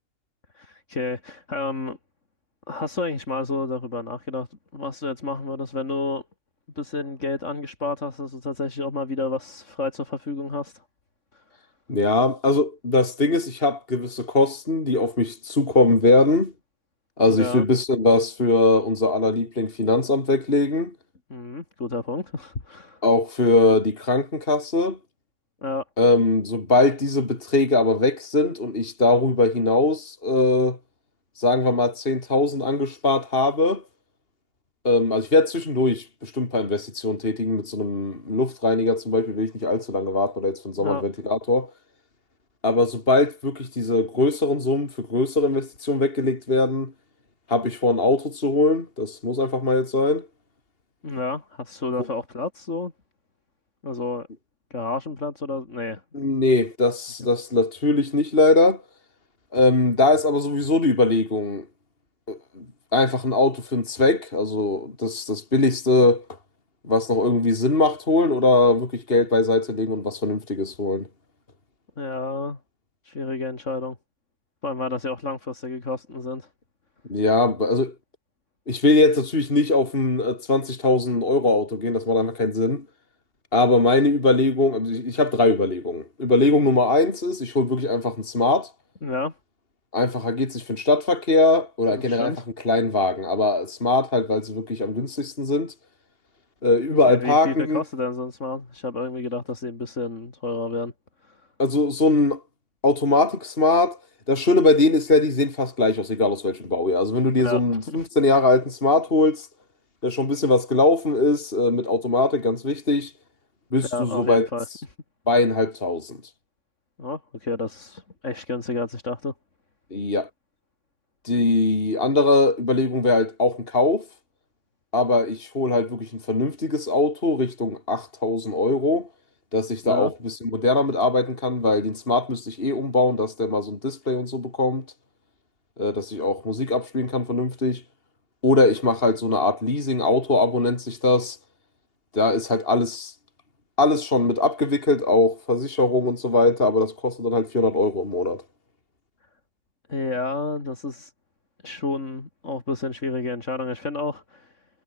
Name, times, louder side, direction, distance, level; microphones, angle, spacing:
voice 1, 0.5-2.0 2.7-6.2 6.8-10.8 11.3-11.4 17.2-17.7 21.3-23.0 25.6-25.8 40.8-41.0 51.0-52.9 53.8-54.3 54.7-56.0 72.0-72.6 73.0-74.0 74.6-76.5 89.0-89.4 92.0-92.4 97.1-100.9 101.2-101.5 107.4-108.1 113.9-114.6 117.0-119.3 129.9-130.1 149.9-151.1 151.6-154.5, left 3 dB, 55° left, 3.3 m, -30 dB
voice 2, 11.9-16.5 17.2-20.9 23.0-25.0 26.0-30.8 31.4-33.8 34.8-41.7 42.6-46.9 47.5-50.3 56.1-58.8 59.5-61.7 62.3-62.6 62.9-66.2 66.9-71.1 77.1-77.9 78.7-82.8 83.5-88.7 89.9-92.3 92.6-95.7 96.6-97.8 101.6-102.4 102.8-104.0 104.3-109.5 110.0-113.1 113.7-114.5 115.3-116.2 119.9-120.3 121.2-124.1 124.9-129.1 129.5-134.8 135.8-137.8 138.4-141.4 142.1-143.1 143.8-148.4, left 2 dB, 40° left, 3.4 m, -21 dB
omnidirectional pair, 1.5 m